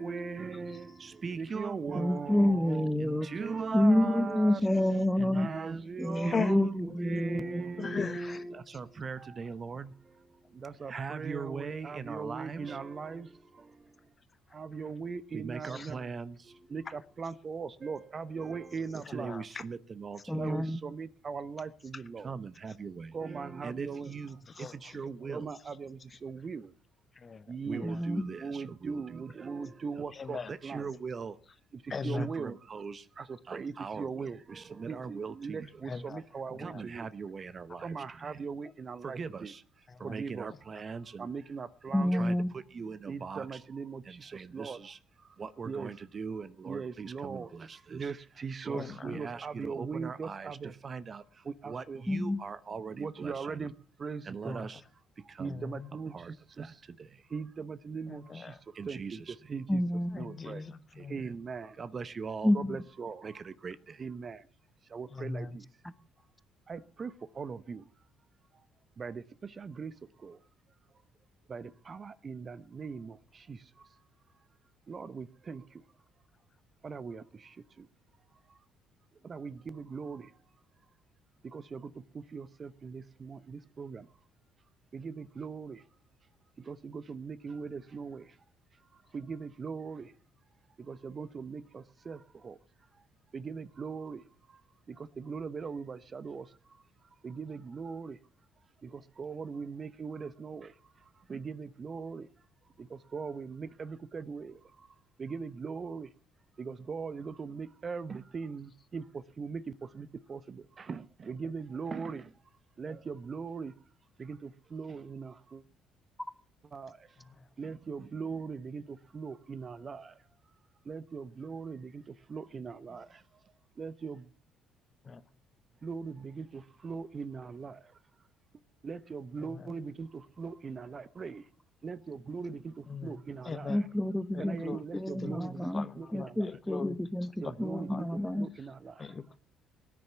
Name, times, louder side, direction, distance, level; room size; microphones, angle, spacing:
voice 1, 0.0-4.9 5.2-14.1 14.5-26.7 27.5-31.4 31.7-53.7 54.0-54.8 55.2-59.8 60.2-60.6 61.0-64.5 64.9-65.7 66.7-67.9 69.0-70.4 71.5-73.9 74.9-75.8 76.8-77.9 78.5-78.6 79.2-80.4 81.4-84.1 84.9-85.8 86.6-88.4 88.9-90.1 90.8-92.6 93.3-94.6 94.9-96.8 97.2-98.2 98.8-102.3 102.8-104.9 105.2-106.1 106.6-112.4 112.8-113.7 114.2-115.6 116.7-117.3 117.6-120.2 120.8-123.2 123.8-124.3 125.8-128.0 128.8-131.5 131.8-133.9 134.4-135.7 135.9-136.5 137.4-139.1, right 5 dB, 40° right, 0.9 m, -40 dB
voice 2, 1.9-3.3 3.7-5.5 6.0-7.7 20.3-20.8 27.8-28.3 41.9-42.5 52.1-52.4 59.7-60.3 62.4-62.8 133.7-134.6 134.9-135.9 136.1-137.3 137.6-138.5, left 1 dB, 5° left, 1.2 m, -28 dB
voice 3, 6.1-6.5 7.8-8.4 15.6-15.9 19.0-19.6 24.4-25.0 25.3-25.4 26.1-26.2 27.1-28.0 30.1-30.5 31.9-32.3 35.8-36.2 36.6-36.8 39.9-40.2 40.7-40.8 48.7-49.2 54.5-54.6 55.4-55.9 58.1-58.6 60.1-61.2 65.1-65.6 117.2-117.5 125.0-125.2 129.4-129.7 132.9-133.1 133.4-133.8 134.3-135.5 135.7-137.0 137.4-138.0 139.0-139.4, left 4 dB, 35° left, 1.2 m, -39 dB
18.0 x 9.9 x 6.9 m
figure-of-eight pair, 50°, 0 cm